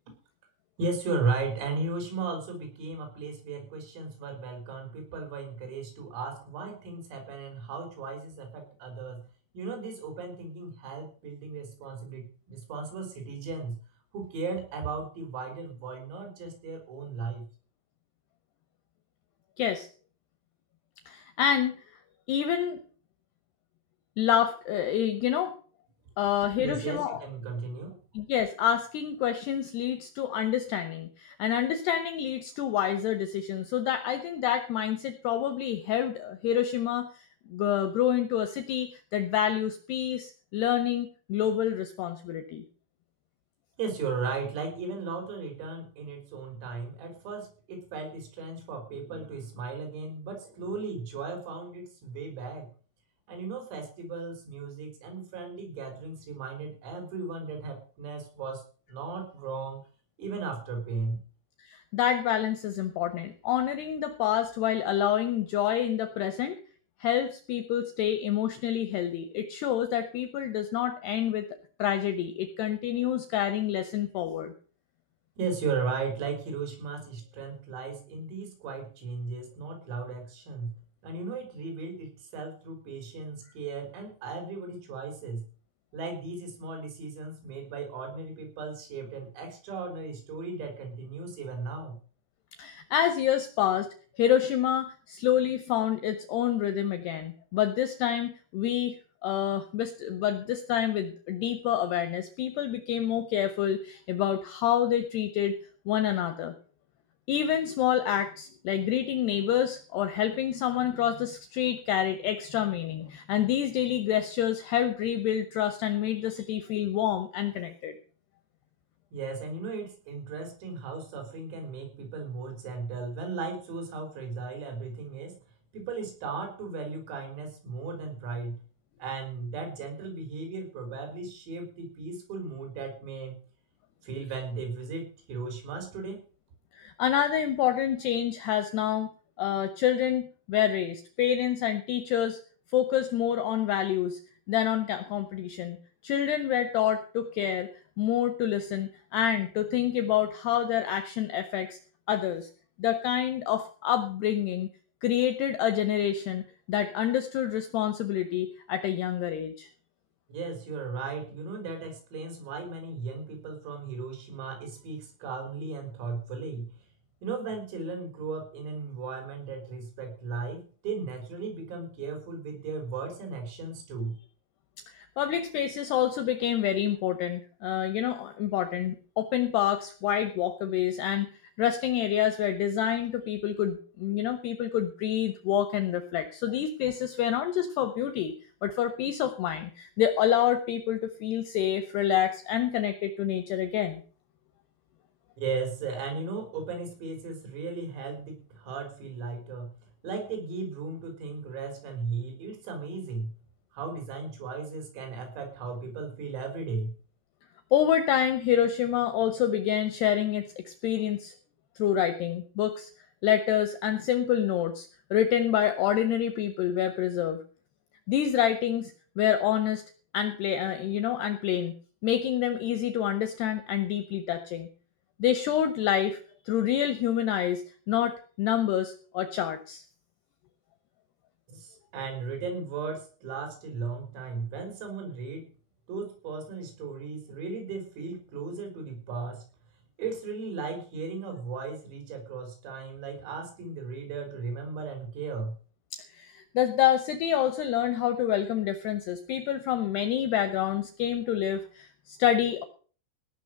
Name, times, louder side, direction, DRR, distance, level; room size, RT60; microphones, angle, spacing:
voice 1, 0.8-9.2 9.5-13.8 14.1-17.4 26.6-28.0 43.8-52.7 53.3-58.6 58.9-59.8 60.2-61.2 75.4-80.7 81.0-85.4 85.9-92.0 119.1-125.4 125.7-128.6 129.0-133.4 134.0-136.2 160.3-166.7 167.2-174.2 195.4-199.7 200.0-203.3 203.7-206.9 231.5-235.5 235.9-239.4 240.0-245.5, right 4 dB, 85° right, 4 dB, 6.8 m, -36 dB
voice 2, 19.6-19.9 21.1-21.8 22.3-22.8 24.2-25.6 26.2-27.2 28.1-42.6 61.6-66.6 67.0-71.5 71.8-74.5 92.6-93.9 94.2-99.0 99.2-105.6 105.9-106.5 107.3-117.9 136.7-139.1 139.4-142.4 142.7-144.2 144.5-145.8 146.0-147.7 148.0-151.8 152.1-152.5 152.8-154.7 155.0-159.7 174.9-188.4 188.6-194.0 207.7-211.3 211.8-212.9 213.2-217.4 218.1-219.8 220.1-221.7 222.0-224.7 225.2-226.2 226.5-229.8 245.9-252.6, left 11 dB, 80° left, 10 dB, 2.3 m, -27 dB
17.5 x 6.2 x 7.7 m, 0.41 s
omnidirectional pair, 5.9 m